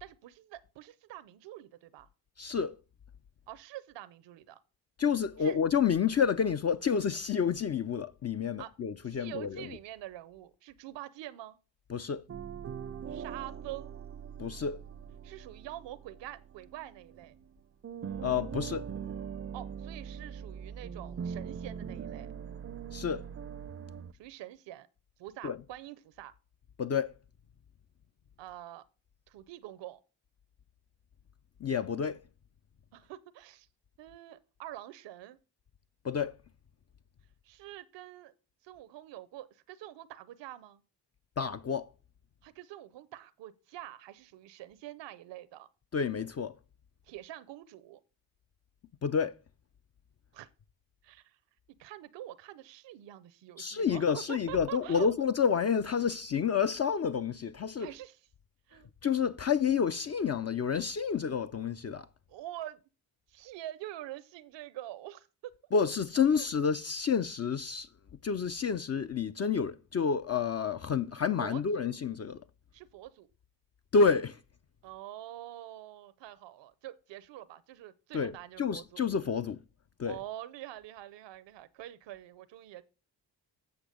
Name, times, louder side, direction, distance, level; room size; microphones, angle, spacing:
voice 1, 0.0-2.1 3.5-4.6 5.4-5.6 8.6-8.7 9.0-11.6 13.1-14.0 15.2-17.4 19.5-22.3 24.2-24.9 25.2-26.3 28.4-28.8 29.3-30.0 32.9-33.7 34.0-35.4 37.4-38.3 38.6-40.8 42.4-45.7 47.0-48.0 50.3-50.5 51.0-51.4 51.8-55.1 57.8-58.2 58.7-58.9 62.3-62.8 63.3-65.5 66.2-66.3 71.4-71.9 72.7-73.3 74.8-79.0 80.0-82.8, right 14 dB, 75° right, 0.7 m, -46 dB
voice 2, 2.4-2.8 5.0-9.8 11.9-12.2 14.4-14.8 18.2-18.9 22.9-23.3 25.4-25.6 26.8-27.1 31.6-32.2 36.0-36.3 41.4-41.9 45.9-46.5 49.0-49.4 53.6-57.9 59.0-62.1 65.7-67.9 68.2-72.4 73.9-74.4 78.1-79.6 80.0-80.2, left 6 dB, 35° left, 0.5 m, -29 dB
sound 1, 12.3-17.5 17.8-24.1, right 7 dB, 30° right, 0.5 m, -42 dB
8.1 x 6.0 x 5.1 m
supercardioid pair, 60°, 44 cm